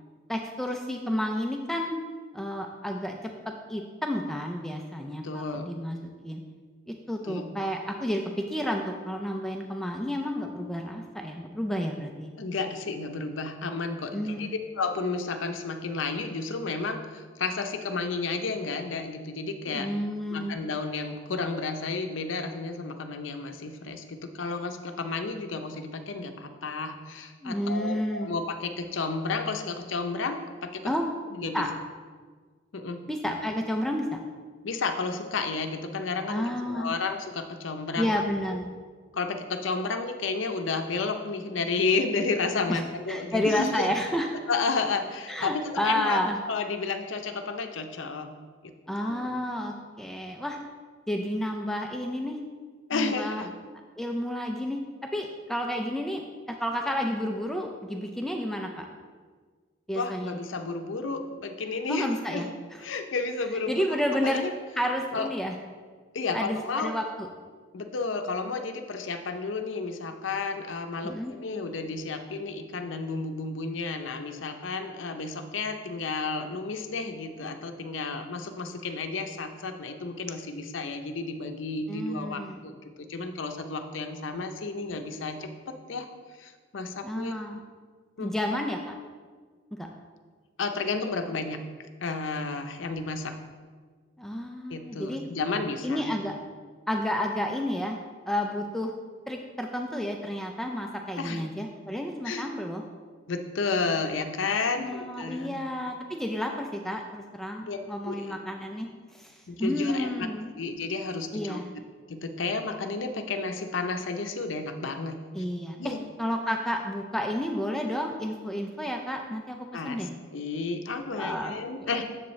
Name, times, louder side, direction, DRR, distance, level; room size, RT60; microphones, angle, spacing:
voice 1, 0.3-2.0 2.3-3.2 3.5-6.4 7.1-12.3 14.1-14.5 19.7-20.6 27.4-28.3 30.8-31.0 31.5-31.7 33.1-34.2 36.3-36.9 38.0-38.7 42.7-42.8 43.1-44.3 45.3-46.4 48.9-50.6 51.1-52.4 52.9-53.4 54.0-54.8 55.1-56.2 56.5-58.8 59.9-60.3 61.9-62.5 63.7-64.4 64.8-65.5 66.3-67.3 71.0-71.3 81.9-82.6 87.0-87.6 88.2-88.9 89.8-89.9 94.2-95.2 95.8-96.4 96.9-98.0 98.3-98.9 99.3-102.8 104.8-110.5 111.3-111.7 115.3-115.9 116.2-119.6 119.8-120.1 121.2-121.5 121.8-121.9, left 1 dB, ahead, 2 dB, 0.4 m, -31 dB
voice 2, 5.2-5.7 7.2-7.5 12.4-19.9 20.3-30.9 31.3-31.7 32.7-33.0 34.6-38.1 38.5-38.6 39.1-43.9 44.5-46.2 46.5-48.3 48.6-48.7 49.1-49.3 52.9-53.5 60.0-62.5 62.8-63.8 64.2-64.5 65.1-65.3 66.1-67.0 67.7-86.1 86.4-87.4 88.2-88.3 90.6-91.6 92.0-93.4 94.7-96.2 101.2-101.4 102.2-102.5 103.3-105.7 107.7-107.8 108.0-108.4 109.5-110.3 110.5-111.6 112.1-115.2 115.8-116.0 119.7-122.0, left 4 dB, 75° left, 7 dB, 0.6 m, -32 dB
7.2 x 7.0 x 3.1 m, 1.5 s
head